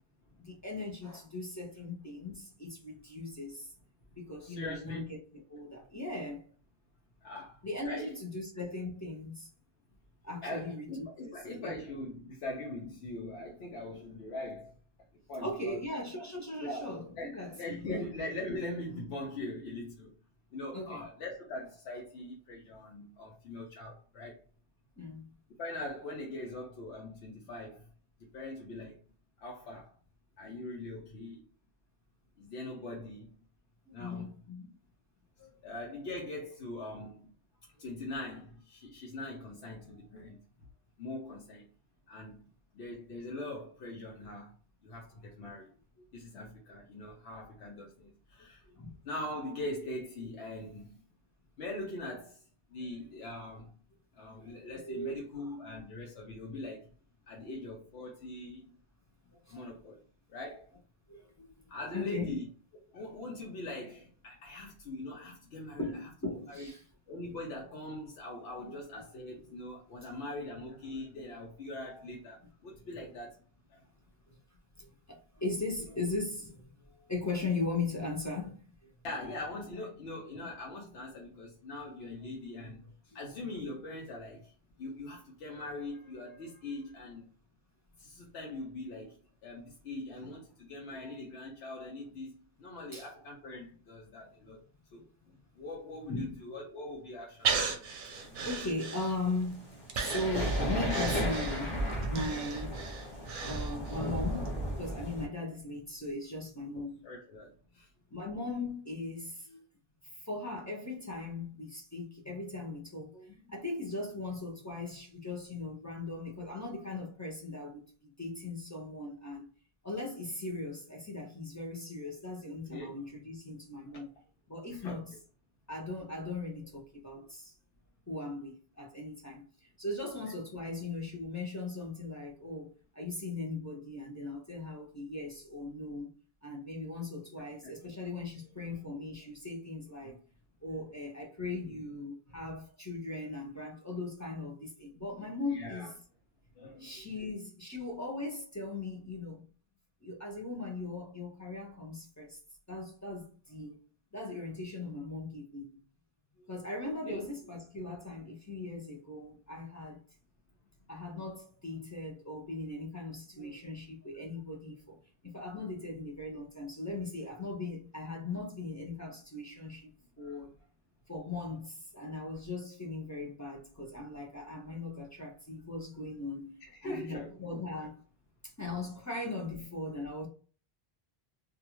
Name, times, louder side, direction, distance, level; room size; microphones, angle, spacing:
voice 1, 0.4-3.7 4.1-6.4 7.6-9.5 10.2-10.9 11.2-11.3 11.6-11.8 15.4-18.1 20.7-21.0 25.0-25.3 33.9-34.7 35.4-35.5 48.4-49.0 52.9-53.0 54.2-55.2 57.4-57.5 59.3-59.7 61.1-61.5 61.9-62.3 65.8-66.8 68.6-68.8 69.3-69.4 73.0-73.1 74.3-74.4 74.8-78.9 83.4-83.5 90.9-91.2 92.9-93.1 96.1-96.4 98.0-102.8 103.4-107.1 108.1-109.6 110.0-119.5 119.8-124.1 124.5-125.1 125.7-127.6 128.1-136.1 136.4-140.2 140.6-145.9 146.8-149.4 150.0-152.4 152.7-153.8 154.1-155.8 156.4-160.0 160.9-165.0 165.2-170.5 171.1-178.0 178.4-180.3, left 2 dB, 30° left, 0.3 m, -39 dB
voice 2, 4.4-5.0 7.2-8.2 10.4-14.7 15.3-15.8 16.6-16.9 17.2-20.1 20.5-24.4 25.6-27.9 28.3-29.0 29.4-29.9 30.4-31.4 32.4-33.4 33.9-34.3 35.6-37.3 37.8-40.4 41.0-41.7 42.1-42.4 42.7-44.5 44.8-45.7 46.1-48.6 49.0-51.0 51.6-52.4 52.7-53.7 54.2-56.9 57.3-58.7 59.5-60.0 60.3-60.7 61.7-62.5 62.9-65.8 66.5-66.7 67.1-73.4 73.7-73.8 79.0-82.9 83.1-84.5 84.8-87.3 88.0-94.6 94.9-95.1 95.5-97.5 107.0-107.9 122.7-123.0 123.9-124.0 124.8-125.0 137.6-137.7 140.0-140.1 141.6-141.7 145.5-145.9 146.6-147.3 157.0-157.3 170.2-170.4 176.8-177.6, left 2 dB, 85° left, 0.9 m, -42 dB
Breathing, 97.4-99.4 99.9-104.1 104.5-104.6, right 5 dB, 60° right, 0.7 m, -36 dB
sound 1, 98.1-105.3, equal, 50° left, 0.9 m, -35 dB
2.4 x 2.2 x 2.9 m
omnidirectional pair, 1.1 m